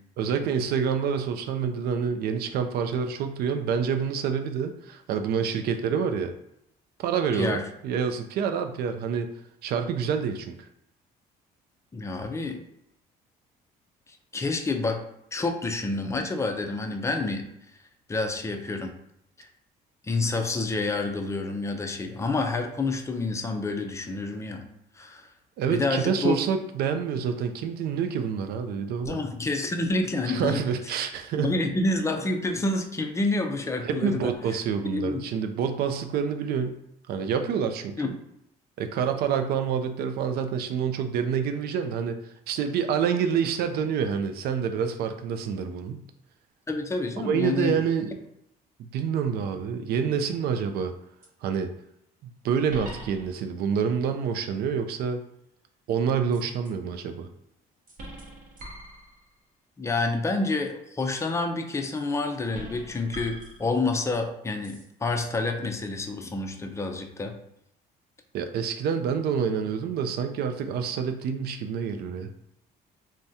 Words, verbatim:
Özellikle Instagram'da ve sosyal medyada hani yeni çıkan parçaları çok duyuyorum. Bence bunun sebebi de hani bunların şirketleri var ya. Para P veriyorlar. R. Yayılsın. P R abi P R. Hani şarkı güzel değil çünkü. Ya abi, keşke, bak çok düşündüm. Acaba dedim hani ben mi biraz şey yapıyorum. İnsafsızca yargılıyorum ya da şey. Ama her konuştuğum insan böyle düşünür mü ya? Bir de Evet, kime artık bu sorsak beğenmiyor zaten. Kim dinliyor ki bunları abi? Bir de o var. tamam, kesinlikle hani bunu Abi. bunu hepiniz laf yapıyorsanız kim dinliyor bu Hep mi şarkıları da? bot basıyor bunlar? Şimdi bot bastıklarını biliyorsun. Hani yapıyorlar çünkü. E, kara para aklama muhabbetleri falan zaten şimdi onun çok derine girmeyeceğim de hani işte bir alengirli işler dönüyor hani sen de biraz farkındasındır bunun. Tabii tabii Ama canım, yine de yani yani bilmiyorum be abi. Yeni nesil mi acaba? Hani böyle mi artık yeni nesil? Bunlarından mı hoşlanıyor yoksa onlar bile hoşlanmıyor mu acaba? yani bence hoşlanan bir kesim vardır elbet. Çünkü olmasa yani arz talep meselesi bu sonuçta birazcık da. Ya eskiden ben de ona inanıyordum da sanki artık arz talep değilmiş gibime geliyor ya.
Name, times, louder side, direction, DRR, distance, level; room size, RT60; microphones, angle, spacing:
voice 1, 0.2-6.3 7.0-7.6 7.8-9.3 9.6-10.7 25.6-29.2 30.3-31.6 33.8-36.7 37.1-38.2 38.8-42.2 42.5-46.0 47.2-48.1 48.8-50.9 51.4-51.7 52.4-55.2 55.9-57.3 68.3-72.3, right 7 dB, 65° right, 7 dB, 0.4 m, -27 dB
voice 2, 7.3-7.6 11.9-12.6 14.3-15.0 15.3-17.5 18.1-18.9 19.4-19.5 20.0-24.7 25.0-25.3 25.7-26.4 29.0-30.6 31.4-34.3 34.9-35.2 38.0-38.1 46.7-47.8 59.8-67.4, left 3 dB, 15° left, 4 dB, 0.4 m, -28 dB
sound 1, 50.2-50.5 51.2-51.3 52.7-53.6 56.3-56.8 57.9-59.5 61.9-62.2 62.5-64.1 64.6-64.9 65.8-65.9, right 1 dB, 50° right, 0.9 m, -43 dB
3.5 x 2.2 x 2.7 m, 0.77 s
cardioid pair, 110°, 17 cm